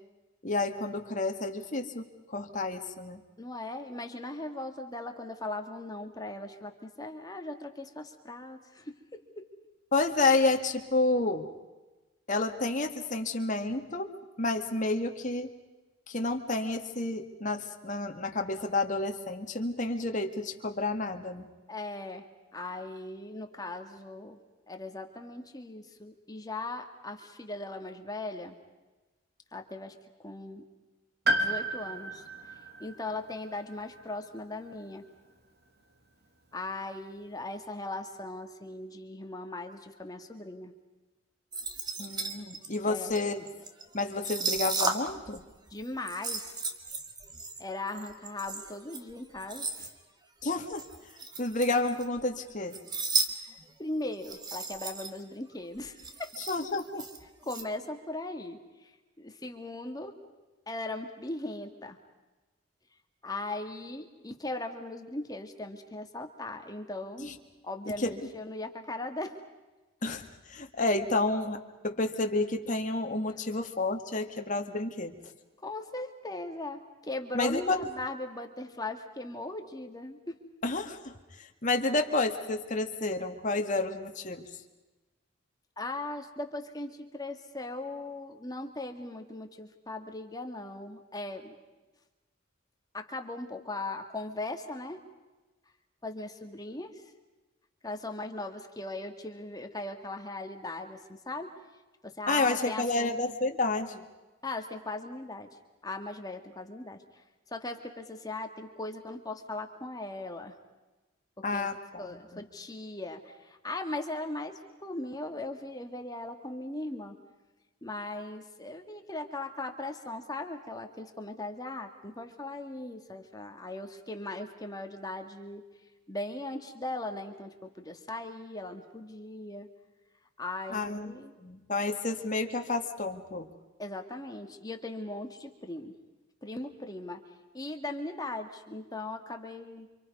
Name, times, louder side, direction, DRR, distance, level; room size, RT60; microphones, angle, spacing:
voice 1, 0.4-3.2 9.9-11.5 12.3-15.5 16.1-21.5 42.0-43.5 43.9-45.4 50.4-50.8 51.4-52.8 56.4-57.1 67.2-67.3 67.9-68.2 70.0-75.2 77.3-77.8 80.6-84.5 102.3-104.0 111.4-112.4 130.7-131.1 131.4-133.5, left 2 dB, 40° left, 5 dB, 2.1 m, -30 dB
voice 2, 3.4-9.2 11.2-11.3 21.7-22.3 22.5-24.4 24.7-28.6 29.5-30.0 30.2-30.6 31.3-32.2 32.8-35.1 36.5-40.7 42.9-43.2 45.7-46.6 47.6-49.9 53.8-56.3 57.4-58.6 59.2-60.1 60.7-62.0 63.2-67.3 67.6-69.4 75.6-80.4 85.8-91.6 92.9-95.0 96.0-97.0 97.8-101.5 102.0-103.1 104.4-105.5 105.8-107.0 107.5-110.5 111.4-111.7 112.0-117.2 117.8-125.6 126.1-129.7 130.4-131.4 133.8-135.9 136.4-137.2 137.5-139.9, left 2 dB, 20° left, 5 dB, 2.0 m, -39 dB
Piano, 31.3-35.1 35.4-35.5 36.6-36.7, right 1 dB, 55° right, 2.5 m, -33 dB
sound 1, 41.5-45.4 45.7-49.9 50.7-52.2 52.5-53.3 53.6-53.7 54.1-55.2 55.5-55.6 55.8-57.6, right 4 dB, 20° right, 1.9 m, -35 dB
29.5 x 26.5 x 5.4 m, 1.2 s
head